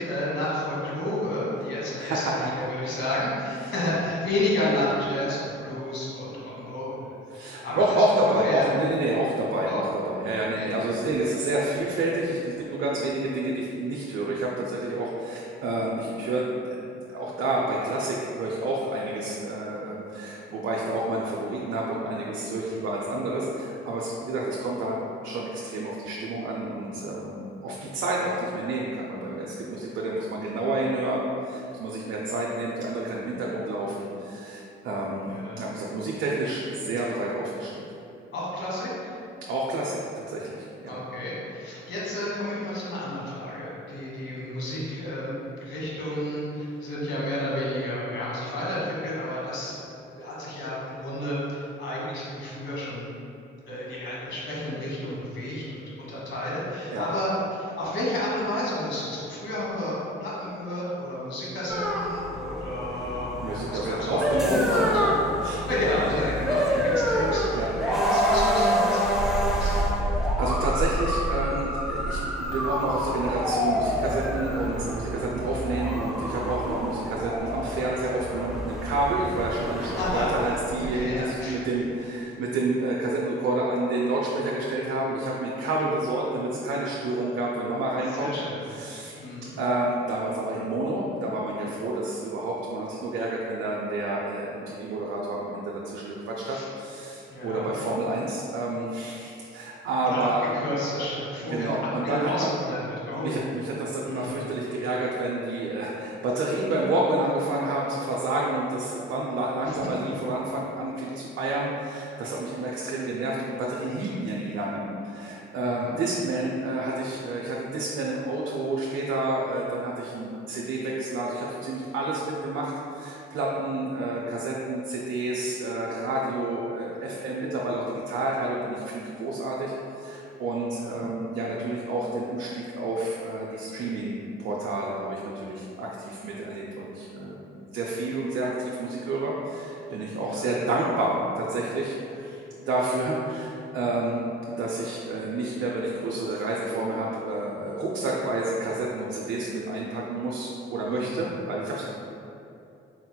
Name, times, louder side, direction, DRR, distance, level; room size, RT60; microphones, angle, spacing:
voice 1, 0.0-8.7 9.6-9.8 10.5-10.7 35.3-35.7 38.3-39.1 40.9-53.1 53.7-65.0 65.7-70.1 80.0-80.3 80.8-81.6 88.1-88.6 89.2-89.5 96.4-96.7 97.3-97.7 100.0-100.3 100.5-101.7 102.0-103.5 104.0-104.4 109.6-109.7 115.6-115.9 130.7-131.0 140.2-140.5, left 1 dB, 70° left, -6 dB, 1.4 m, -31 dB
voice 2, 1.9-2.5 2.8-2.9 7.3-35.3 35.6-37.9 39.5-41.0 56.9-57.0 63.4-64.6 65.4-65.6 67.6-67.7 69.4-69.9 70.4-88.4 88.7-89.2 89.6-100.5 101.5-102.5 103.2-151.9, right 2 dB, 80° right, -3 dB, 0.5 m, -29 dB
fire truck short good w horn, 61.7-81.0, equal, ahead, 0.5 m, -27 dB
4.3 x 4.1 x 2.2 m, 2.7 s
cardioid pair, 90°, 20 cm